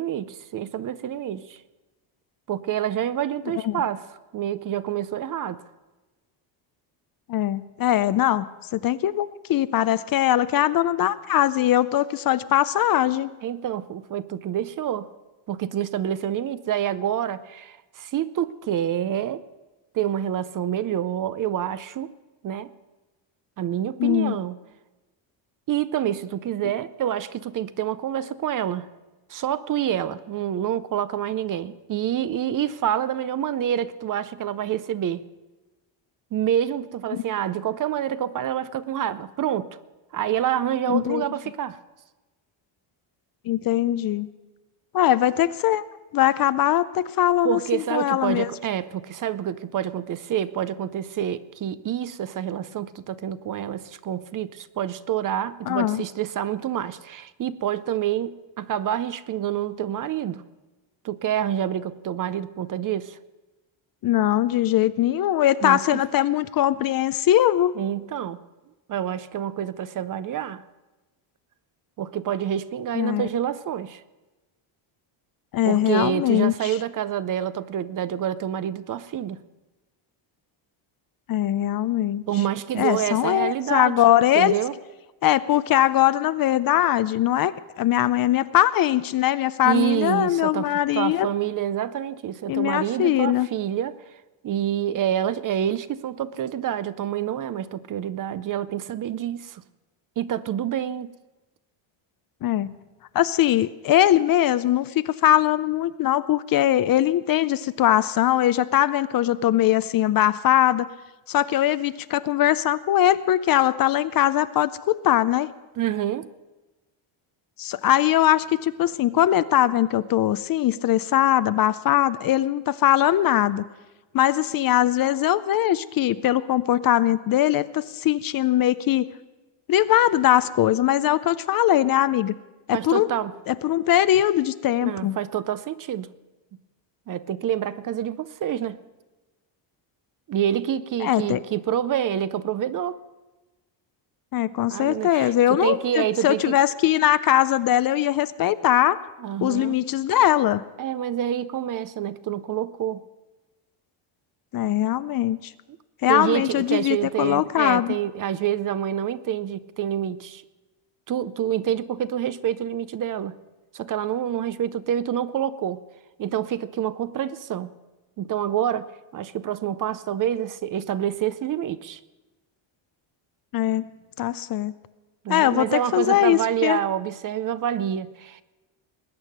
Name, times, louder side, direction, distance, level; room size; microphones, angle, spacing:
voice 1, 0.0-1.6 2.5-4.1 4.3-5.6 13.4-15.1 15.5-19.4 19.9-22.1 22.4-22.7 23.6-24.6 25.7-28.9 29.3-35.2 36.3-39.7 40.1-41.8 47.4-60.4 61.0-63.2 65.6-66.0 67.8-68.4 68.9-70.6 72.0-74.0 75.6-79.4 82.3-84.0 84.3-84.8 89.6-94.2 94.4-99.6 100.2-101.1 115.8-116.3 132.7-133.3 134.8-136.1 137.1-138.8 140.3-143.0 144.7-146.6 149.2-149.8 150.8-153.0 156.1-160.4 161.1-163.4 163.7-165.8 166.2-167.7 168.2-172.0 175.2-178.4, right 10 dB, 40° right, 0.5 m, -27 dB
voice 2, 7.3-8.5 8.7-13.3 24.0-24.4 37.1-37.2 40.9-41.2 43.5-44.3 44.9-45.8 46.1-48.5 55.7-56.0 64.0-67.7 72.9-73.3 75.5-76.7 81.3-82.2 82.8-84.5 85.2-91.3 92.5-93.5 102.4-102.7 103.1-110.9 111.3-115.5 117.6-123.6 124.1-129.1 129.7-132.3 132.7-133.1 133.5-135.2 141.0-141.4 144.3-149.1 149.4-150.6 154.5-155.5 156.0-158.0 173.5-173.9 174.2-174.7 175.3-176.8, left 12 dB, 45° left, 0.4 m, -21 dB
20.5 x 9.1 x 6.6 m
cardioid pair, 155°, 49 cm